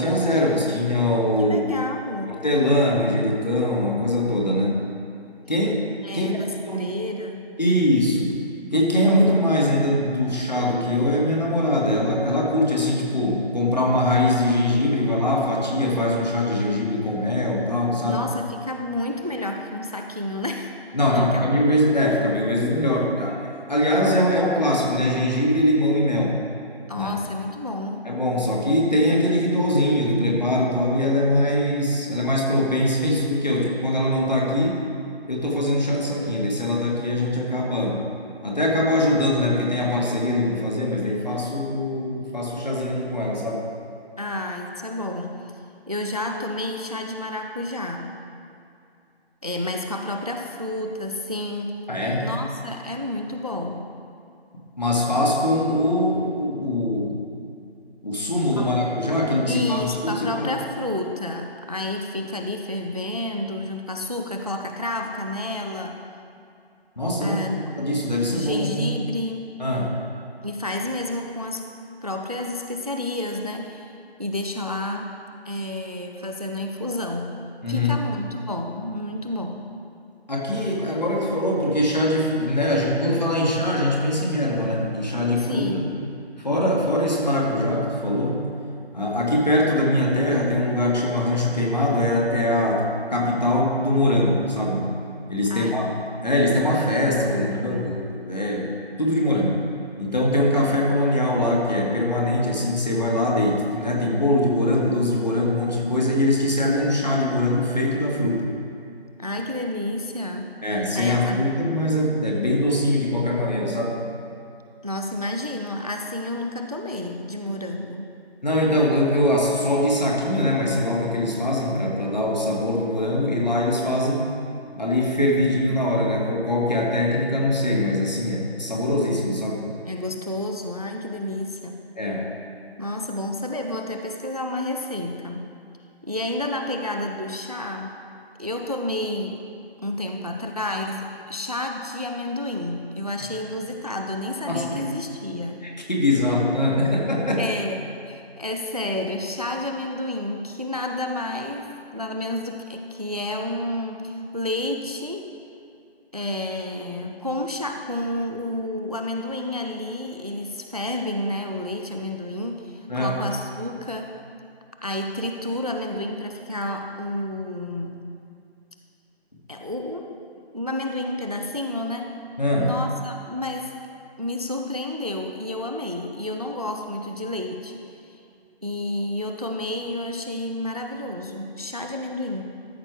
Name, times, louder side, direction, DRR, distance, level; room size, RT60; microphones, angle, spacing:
voice 1, 0.0-1.7 2.3-4.8 5.5-5.9 6.1-6.3 6.7-6.8 7.6-8.4 8.7-18.2 20.9-23.4 23.7-26.4 26.9-27.1 28.1-34.8 35.3-38.0 38.4-43.7 51.9-52.3 54.8-57.2 58.0-60.5 67.0-67.4 67.8-68.7 69.6-69.9 77.6-78.0 80.3-85.8 86.4-88.5 88.9-94.9 95.3-95.9 96.2-98.7 99.0-99.6 100.0-108.5 110.6-114.0 118.4-124.3 124.7-129.7 132.0-132.2 144.5-144.8 145.6-147.4 162.9-163.2 172.4-172.7, left 1 dB, 40° left, -2 dB, 1.7 m, -22 dB
voice 2, 1.4-2.4 6.0-7.4 18.0-20.7 21.0-21.6 26.9-28.1 44.2-45.5 45.9-48.2 49.4-51.8 52.2-53.9 58.6-58.7 59.5-66.0 67.2-67.7 68.3-69.6 70.4-71.7 72.0-73.9 74.2-75.1 75.5-77.4 77.7-79.7 85.4-85.9 95.5-95.8 97.3-98.0 109.2-110.5 110.9-111.4 114.8-118.1 129.9-131.8 132.8-135.5 136.0-138.0 138.4-139.4 139.8-145.6 147.4-155.3 156.1-164.2 164.8-168.0 169.5-170.1 170.5-172.2 172.6-173.8 174.2-178.1 178.6-182.4, left 1 dB, 35° right, 4 dB, 0.5 m, -30 dB
13.0 x 6.1 x 4.8 m, 2.5 s
figure-of-eight pair, 175°, 32 cm